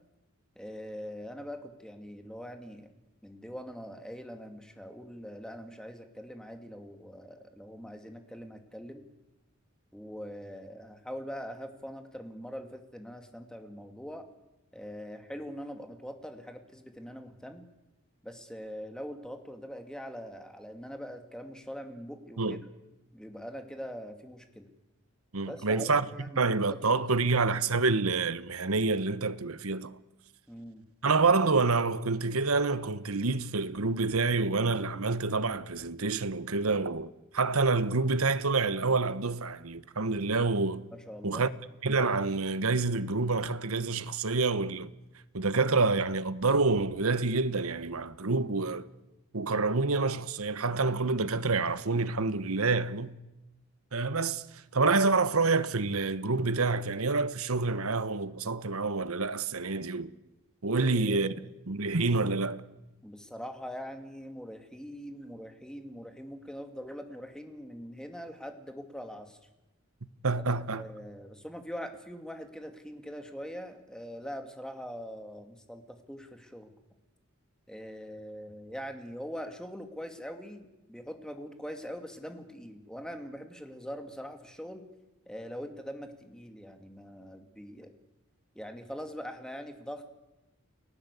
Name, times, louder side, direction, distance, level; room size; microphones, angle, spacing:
voice 1, 0.6-2.9 3.2-9.1 9.9-14.2 14.7-17.7 18.2-22.6 23.1-24.7 25.5-27.3 30.5-30.8 41.1-41.5 60.8-61.5 63.0-69.4 70.8-76.7 77.7-84.8 85.3-87.9 88.6-90.0, equal, 5° left, 2.3 m, -42 dB
voice 2, 25.3-26.0 26.4-30.0 31.0-40.8 41.2-41.5 41.8-44.9 45.3-48.9 49.3-53.2 53.9-54.4 54.7-60.1 60.6-61.3 61.7-62.6 70.2-70.8, right 3 dB, 80° right, 1.2 m, -27 dB
30.0 x 17.5 x 8.4 m
head